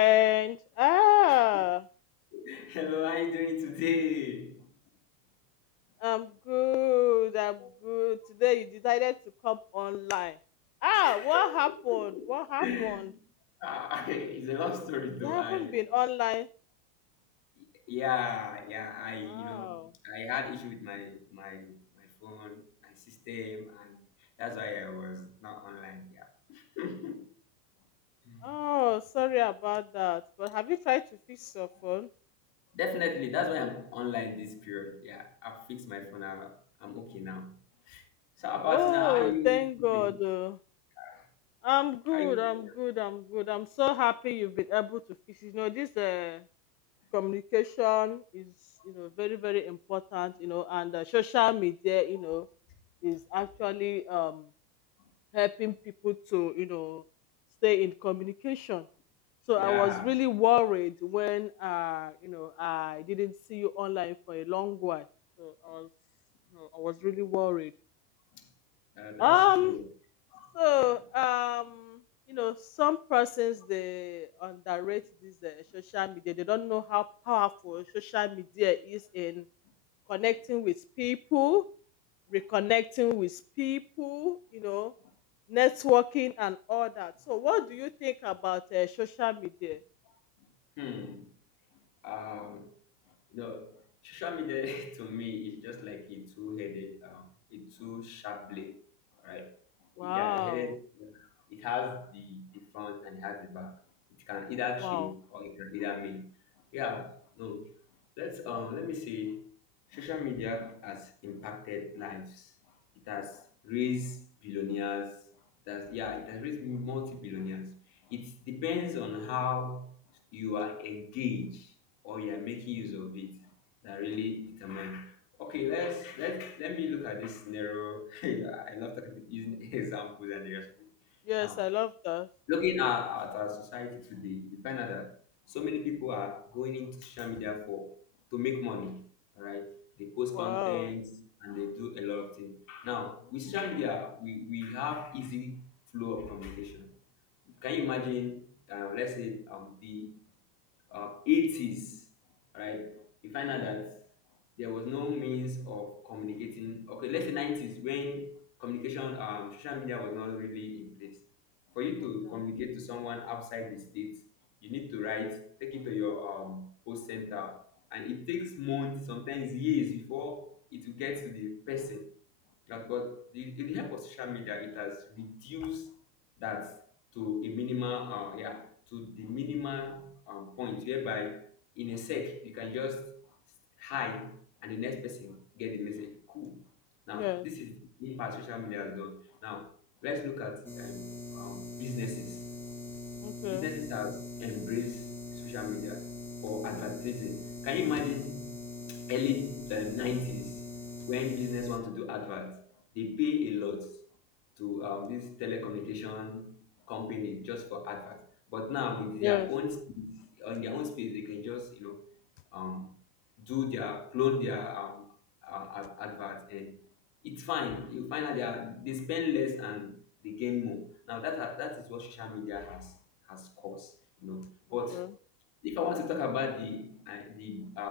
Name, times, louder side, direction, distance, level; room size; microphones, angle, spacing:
voice 1, 0.0-1.8 6.0-9.2 9.4-10.4 10.8-13.1 15.2-16.5 19.3-19.9 28.4-31.0 31.3-32.1 38.7-40.6 41.6-45.0 45.3-46.4 47.1-48.5 48.9-52.5 53.0-54.4 55.3-55.8 56.0-57.0 57.6-58.8 59.5-65.0 65.4-65.9 66.6-67.7 69.2-69.8 70.5-72.0 72.3-79.4 80.1-81.7 82.3-84.9 85.5-89.8 100.0-100.7 104.8-105.1 131.3-132.3 140.4-140.9 187.1-187.5 193.2-193.7 209.2-209.5 224.9-225.1, left 18 dB, 60° left, 0.6 m, -29 dB
voice 2, 2.3-4.7 7.6-7.7 11.0-12.3 12.6-13.2 13.6-15.8 17.6-24.0 24.4-27.3 28.3-28.6 32.7-37.5 37.9-38.0 38.4-39.6 39.9-40.2 41.0-41.3 42.1-42.6 59.6-60.1 68.3-68.5 69.0-69.9 70.3-70.5 70.8-70.9 90.8-91.3 92.0-92.7 93.3-98.8 99.2-99.5 100.0-102.5 102.7-103.8 104.3-106.3 106.7-107.7 108.2-109.4 109.9-112.5 113.1-115.2 115.7-117.8 118.0-119.9 120.3-121.7 122.0-123.5 123.8-130.9 131.4-131.6 132.5-135.2 135.5-137.9 138.3-139.0 139.4-145.6 145.9-146.9 147.6-150.1 150.9-152.0 152.5-154.0 154.6-161.2 161.8-164.2 164.6-172.1 172.7-175.9 176.4-176.8 177.1-181.5 181.8-183.2 183.8-186.6 187.1-189.7 190.0-192.4 193.5-196.1 196.4-198.5 198.9-200.6 201.1-202.6 202.9-204.0 204.6-212.1 212.5-213.0 213.4-215.1 215.4-216.8 217.2-223.0 223.3-223.9 224.2-225.1 225.6-227.9, left 7 dB, 45° left, 3.5 m, -36 dB
sound 1, 190.7-201.8, left 2 dB, 5° left, 2.3 m, -42 dB
15.0 x 12.0 x 3.8 m
supercardioid pair, 150°, 50 cm